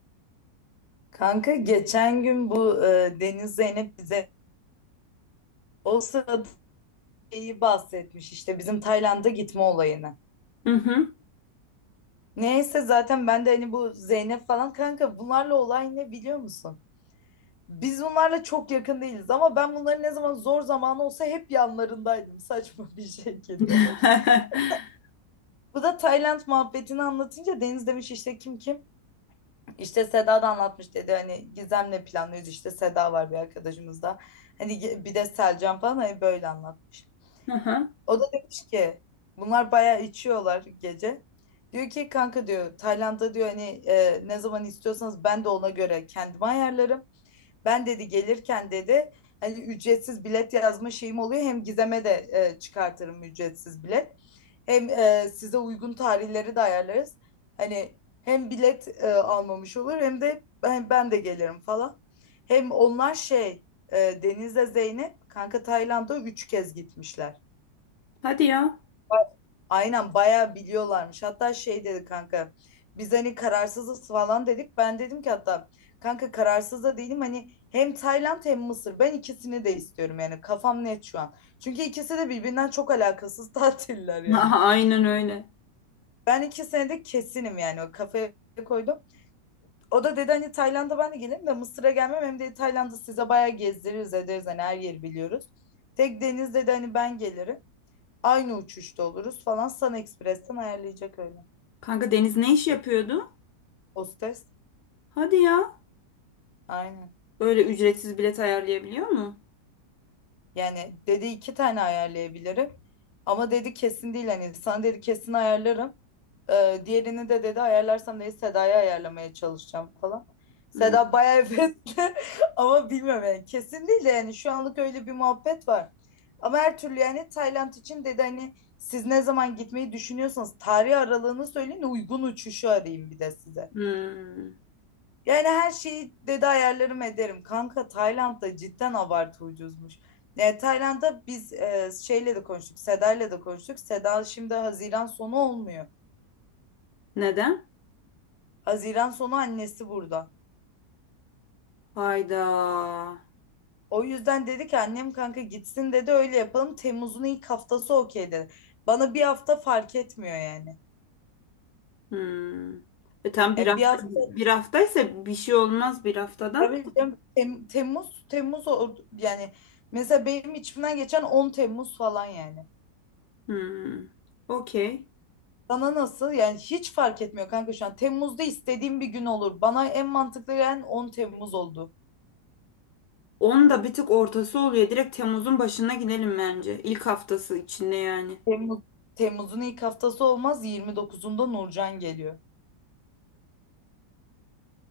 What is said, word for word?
Kanka geçen gün bu e, Deniz Zeynep bize o sırada şeyi bahsetmiş işte bizim Tayland'a gitme olayını. Hı hı. Neyse zaten ben de hani bu Zeynep falan kanka bunlarla olay ne biliyor musun? Biz bunlarla çok yakın değiliz ama ben bunların ne zaman zor zamanı olsa hep yanlarındaydım saçma bir şekilde. Bu da Tayland muhabbetini anlatınca Deniz demiş işte kim kim? İşte Seda da anlatmış dedi hani Gizem'le planlıyoruz işte Seda var bir arkadaşımız da. Hani ge- bir de Selcan falan hani böyle anlatmış. Hı hı. O da demiş ki bunlar bayağı içiyorlar gece. Diyor ki kanka diyor Tayland'da diyor hani e, ne zaman istiyorsanız ben de ona göre kendimi ayarlarım. Ben dedi gelirken dedi hani ücretsiz bilet yazma şeyim oluyor. Hem Gizem'e de e, çıkartırım ücretsiz bilet. Hem e, size uygun tarihleri de ayarlarız. Hani hem bilet e, almamış olur hem de ben, ben de gelirim falan. Hem onlar şey e, Deniz'le Zeynep kanka Tayland'a üç kez gitmişler. Hadi ya. Aynen bayağı biliyorlarmış. Hatta şey dedi kanka. Biz hani kararsızız falan dedik. Ben dedim ki hatta kanka kararsız da değilim. Hani hem Tayland hem Mısır. Ben ikisini de istiyorum yani. Kafam net şu an. Çünkü ikisi de birbirinden çok alakasız tatiller yani. Aha, aynen öyle. Ben ikisine de kesinim yani. O kafaya koydum. O da dedi hani Tayland'a ben de gelirim de Mısır'a gelmem. Hem de Tayland'ı size bayağı gezdiririz ederiz. Hani her yeri biliyoruz. Tek Deniz dedi hani ben gelirim. Aynı uçuşta oluruz falan. Sun Express'ten ayarlayacak öyle. Kanka Deniz ne iş yapıyordu? Hostes. Hadi ya. Aynen. Böyle ücretsiz bilet ayarlayabiliyor mu? Yani dedi iki tane ayarlayabilirim. Ama dedi kesin değil hani. Sana dedi kesin ayarlarım. Ee, diğerini de dedi ayarlarsam dedi Seda'ya ayarlamaya çalışacağım falan. Hı. Seda bayağı hevesli ama bilmiyorum yani. Kesin değil de yani şu anlık öyle bir muhabbet var. Ama her türlü yani Tayland için dedi hani siz ne zaman gitmeyi düşünüyorsanız tarih aralığını söyleyin uygun uçuşu arayayım bir de size. Hmm. Yani her şeyi dedi ayarlarım ederim. Kanka Tayland'da cidden abartı ucuzmuş. Yani Tayland'da biz e, şeyle de konuştuk. Seda'yla da konuştuk. Seda şimdi Haziran sonu olmuyor. Neden? Haziran sonu annesi burada. Hayda. O yüzden dedi ki annem kanka gitsin dedi öyle yapalım. Temmuz'un ilk haftası okey dedi. Bana bir hafta fark etmiyor yani. Hmm. E tam bir E bir hafta hafta bir haftaysa bir şey olmaz bir haftadan. tabii canım, Tem- Temmuz Temmuz o- yani mesela benim içimden geçen on Temmuz falan yani. Hmm. Okey. Sana nasıl? Yani hiç fark etmiyor kanka şu an. Temmuz'da istediğim bir gün olur. Bana en mantıklı gelen on Temmuz oldu. Onun da bir tık ortası oluyor. Direkt Temmuz'un başına gidelim bence. İlk haftası içinde yani. Temmuz, Temmuz'un ilk haftası olmaz. yirmi dokuzunda Nurcan geliyor.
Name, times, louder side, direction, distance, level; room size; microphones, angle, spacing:
voice 1, 1.2-4.2 5.8-6.5 7.3-10.1 12.4-16.7 17.7-23.8 25.7-28.8 29.8-34.3 34.6-36.8 38.1-39.0 39.4-41.2 41.7-47.0 47.6-49.1 49.4-54.1 54.7-57.1 57.6-57.9 58.3-61.9 62.5-63.6 63.9-67.4 69.1-69.2 69.7-72.5 73.0-75.6 76.0-81.3 81.6-84.5 86.3-88.3 88.6-89.0 89.9-95.4 96.0-97.6 98.2-101.4 104.0-104.4 106.7-107.1 110.6-112.8 113.3-115.9 116.5-120.2 120.8-125.9 126.4-128.5 128.9-133.7 135.3-139.9 140.4-145.9 148.7-150.3 153.9-158.5 158.9-160.8 163.6-164.3 166.6-169.5 169.9-172.7 175.7-181.9 188.5-188.8 189.2-192.4, left 7 dB, 55° left, 0.8 m, -26 dB
voice 2, 10.6-11.1 23.6-24.8 37.5-37.9 68.2-68.8 84.3-85.5 101.8-103.3 105.2-105.7 107.4-109.4 120.7-121.0 133.7-134.5 147.2-147.6 152.0-153.2 162.1-162.8 163.2-166.7 173.5-174.1 174.5-175.0 183.4-188.4, left 10 dB, 70° left, 1.1 m, -24 dB
3.7 x 2.6 x 4.6 m
omnidirectional pair, 1.9 m